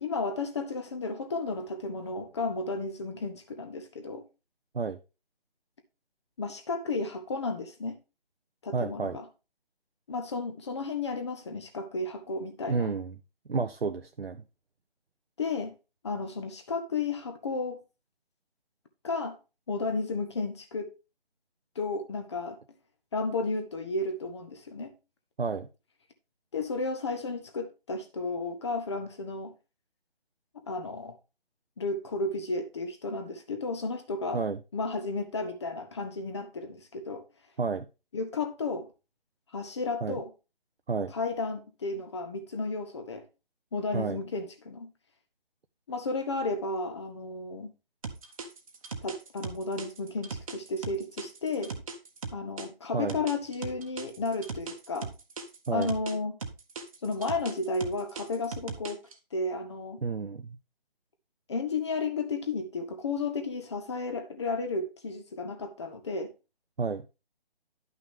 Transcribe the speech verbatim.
今私たちが住んでるほとんどの建物がモダニズム建築なんですけど、はい。まあ、四角い箱なんですね、建はいはい。物が。まあ、そん、その辺にありますよね、四角い箱みたいうな。ん。まあそうですね。で、あの、その四角い箱がモダニズム建築と、なんか、乱暴に言うと言えると思うんですよね。はい。で、それを最初に作った人がフランスの、あの、ル・コルビュジエっていう人なんですけど、その人が、はい。まあ、始めたみたいな感じになってるんですけど、はい。床と柱はい。とはい。階段っていうのがみっつの要素で、モダニズムはい。建築の。まあ、それがあれば、あの、たあのモダニズム建築として成立して、あの壁はい。から自由になるというか、あはい。のその前の時代は壁がすごく多くて、あのうん。エンジニアリング的にっていうか構造的に支えられる技術がなかったので、はい。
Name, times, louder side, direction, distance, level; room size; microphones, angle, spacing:
voice 1, 0.0-4.2 6.4-7.9 8.6-9.3 10.1-12.9 15.4-15.7 16.0-17.8 19.0-19.4 19.7-20.9 21.7-22.6 23.1-24.9 26.5-29.5 30.7-31.2 31.8-34.5 34.7-37.2 38.1-38.9 39.5-40.3 41.1-43.2 43.7-44.9 45.9-47.7 49.0-51.7 52.3-55.1 55.7-56.4 57.0-59.0 59.3-60.0 61.5-66.3, left 3 dB, 30° left, 1.0 m, -33 dB
voice 2, 8.7-9.2 12.7-13.1 13.5-14.4 25.4-25.7 34.3-34.6 37.6-37.9 40.0-40.2 40.9-41.1 43.9-44.2 52.9-53.2 55.7-55.9 60.0-60.6 66.8-67.1, right 5 dB, 75° right, 0.8 m, -30 dB
sound 1, 48.0-52.7 53.1-56.1 56.4-59.1, right 4 dB, 35° right, 1.2 m, -38 dB
11.0 x 5.9 x 3.5 m
figure-of-eight pair, 155°, 30 cm